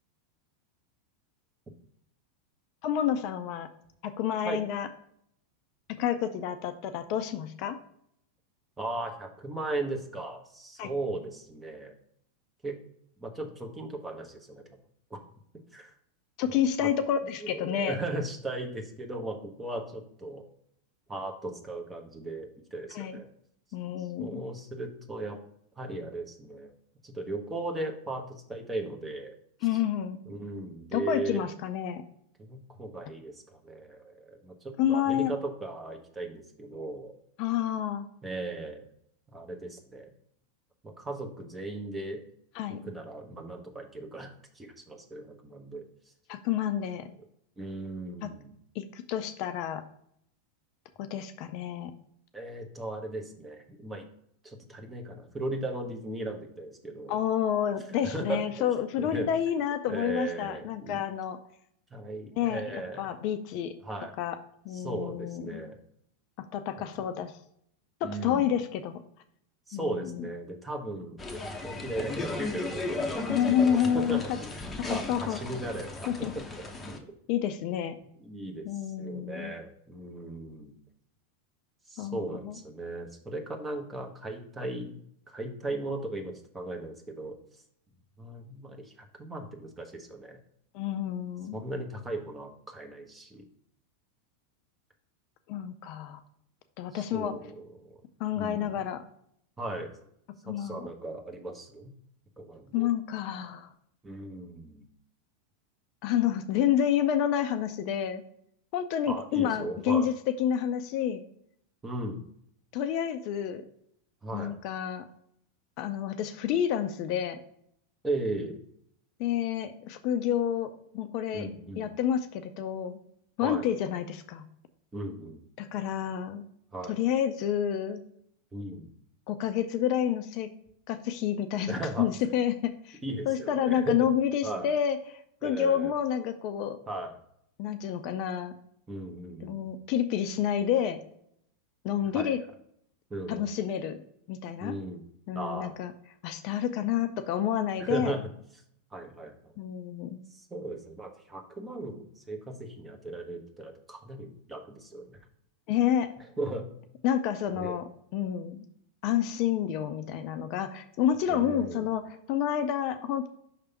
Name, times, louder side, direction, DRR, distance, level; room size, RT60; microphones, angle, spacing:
voice 1, 2.8-3.7 4.0-4.9 6.0-7.8 10.8-10.9 16.4-18.0 22.9-23.2 23.7-24.4 29.6-30.2 30.9-32.0 34.8-35.3 37.4-38.1 42.6-42.8 46.3-47.1 48.2-48.3 48.8-49.8 51.0-51.9 57.1-61.4 62.4-63.7 64.2-64.4 64.6-65.6 66.5-67.4 68.0-69.0 69.7-70.3 73.3-74.2 74.9-75.4 76.1-76.3 77.3-77.9 78.6-79.5 82.0-82.6 90.7-91.6 95.5-96.2 96.8-97.3 98.2-99.0 100.4-100.8 102.7-103.7 106.0-108.2 108.7-111.2 112.7-113.6 114.3-115.1 115.8-117.4 119.2-121.5 121.8-123.0 123.4-124.4 125.6-126.4 126.9-128.0 129.3-130.5 130.9-133.0 133.3-135.0 135.4-136.8 137.6-138.5 139.4-141.0 141.8-142.4 143.3-144.0 144.3-144.7 145.3-145.9 146.2-148.2 149.6-150.2 155.7-156.1 157.0-158.6 159.0-163.3, left 9 dB, 50° left, 9 dB, 0.5 m, -29 dB
voice 2, 8.8-11.9 12.6-12.8 13.2-14.8 15.1-15.2 15.7-15.9 16.5-16.9 17.4-20.4 21.1-23.3 24.0-25.4 25.8-26.7 27.0-29.3 30.2-31.4 32.4-37.1 38.2-38.9 39.3-40.1 40.8-42.2 42.7-45.8 47.6-48.5 52.3-54.0 54.4-57.1 58.0-58.7 59.0-59.3 59.9-61.0 61.9-63.1 63.8-64.1 64.7-65.8 68.0-68.4 69.7-71.2 71.6-74.5 74.8-77.1 78.2-80.7 81.9-84.9 85.3-87.4 88.2-88.9 89.2-90.4 91.5-93.4 96.9-97.5 97.8-97.9 98.3-98.8 99.6-99.9 100.6-101.9 102.4-102.9 104.0-104.9 109.1-110.1 111.8-112.2 114.2-114.6 118.0-118.6 121.3-121.9 123.4-123.7 124.9-125.4 126.7-127.0 128.5-128.9 131.7-132.1 133.0-134.1 134.4-134.7 135.4-135.9 136.9-137.2 138.9-139.7 142.1-142.4 143.1-143.5 144.6-145.0 145.3-145.8 147.8-148.3 148.9-149.5 150.3-155.2 156.4-156.6 157.5-157.8 161.3-161.9, right 2 dB, 15° right, 3 dB, 1.1 m, -37 dB
sound 1, 71.2-77.0, left 2 dB, 15° left, 0.9 m, -35 dB
5.7 x 3.4 x 5.4 m, 0.70 s
figure-of-eight pair, 90°, 0 cm